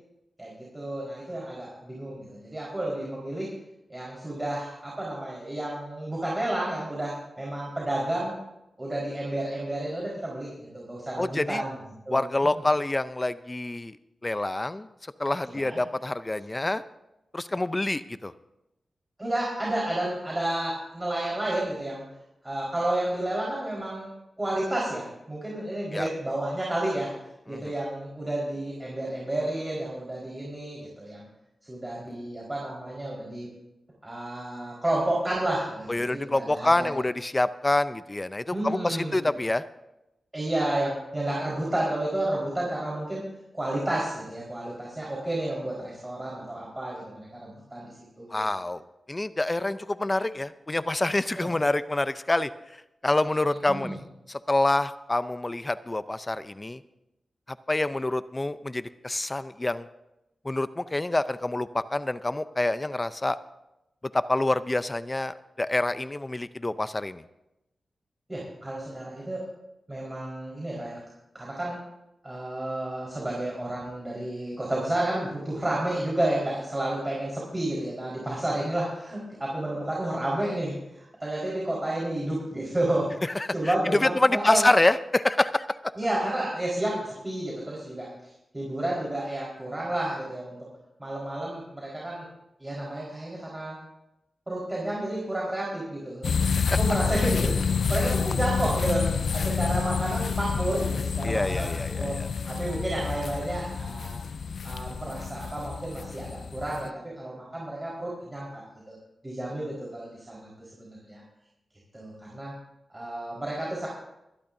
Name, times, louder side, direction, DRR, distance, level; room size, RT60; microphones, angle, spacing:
voice 1, 0.4-3.5 3.9-8.4 8.8-11.8 12.1-12.3 15.4-15.8 19.2-22.0 22.4-24.1 24.4-27.1 27.5-31.3 31.7-33.5 34.0-36.9 38.5-39.3 40.3-43.2 43.5-48.5 51.4-51.5 53.4-53.9 68.3-69.4 69.9-71.0 71.3-71.8 72.2-83.1 83.5-84.7 86.0-88.1 88.5-90.6 91.0-92.2 92.6-93.8 94.5-96.3 96.6-99.1 99.3-102.2 102.5-104.2 104.6-109.0 109.2-110.5 110.8-111.2 111.9-112.5 112.9-113.9, right 1 dB, 20° right, -4 dB, 4.5 m, -31 dB
voice 2, 11.2-11.6 12.1-14.0 14.2-14.9 15.2-16.8 17.3-18.3 25.9-26.1 27.5-27.7 35.9-39.6 48.3-48.8 49.1-52.5 53.0-54.0 54.3-56.8 57.7-59.9 60.4-63.4 64.1-67.2 83.4-85.9 101.2-102.3, left 2 dB, 25° left, 14 dB, 0.5 m, -27 dB
sound 1, 96.2-106.9, left 5 dB, 75° left, 0.5 m, -28 dB
25.5 x 11.5 x 2.7 m, 0.90 s
cardioid pair, 60°, 0 cm